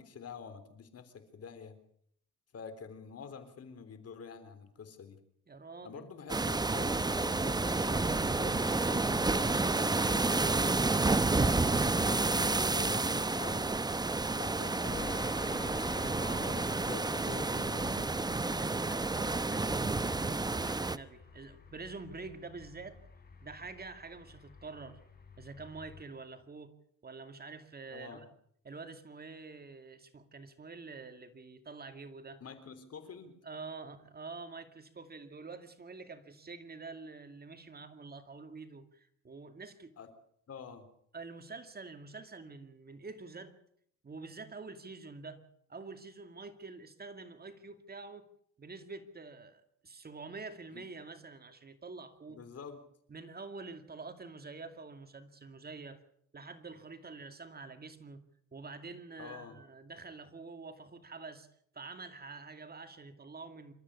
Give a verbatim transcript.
مالكش دعوة، ما توديش نفسك في داهية. فكان معظم الفيلم بيدور يعني عن القصة دي. يا انا راجل. برضو بحب النبي بريزون بريك ده بالذات، ده حاجة حاجة مش هتتكرر. إذا كان مايكل ولا أخوه ولا مش عارف آه، الواد اه الواد اسمه إيه، اسمه كان اسمه إيه اللي اللي بيطلع جيبه ده. مايكل سكوفيلد. آه آه مايكل سكوفيلد، والواد اسمه إيه اللي كان في السجن ده، اللي اللي مشي معاهم اللي قطعوا له إيده وناس كده. اه آه. المسلسل المسلسل من من اي تو زد، وبالذات اول سيزون ده. اول سيزون مايكل استخدم الاي كيو بتاعه بنسبة آه، سبعمية في المية مثلا عشان يطلع اخوه. بالظبط. من اول الطلقات المزيفة والمسدس المزيف لحد الخريطة اللي رسمها على جسمه، وبعدين اه آه، دخل لاخوه جوه، فاخوه اتحبس، فعمل ح- حاجة بقى عشان يطلعه من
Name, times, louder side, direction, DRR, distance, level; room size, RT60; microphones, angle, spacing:
voice 1, 0.0-1.8 2.5-5.2 5.8-10.6 11.4-13.7 14.3-15.8 16.3-18.2 27.9-28.2 32.4-33.3 40.0-40.1 40.5-40.9 50.7-50.8 52.3-52.8 59.2-59.6, left 6 dB, 55° left, 10 dB, 3.8 m, -47 dB
voice 2, 5.5-6.1 16.1-16.6 18.5-23.0 23.4-25.0 25.4-26.7 27.0-28.2 28.6-32.4 33.4-39.9 41.1-43.5 44.0-45.4 45.7-48.3 48.6-52.4 53.1-56.0 56.3-58.2 58.5-61.5 61.7-63.7, right 4 dB, 30° right, 8 dB, 2.4 m, -47 dB
sound 1, 6.3-21.0, right 3 dB, 15° right, 0.8 m, -30 dB
sound 2, 14.9-26.0, left 4 dB, 30° left, 4.9 m, -50 dB
27.0 x 13.5 x 8.4 m, 0.67 s
cardioid pair, 90°, 30 cm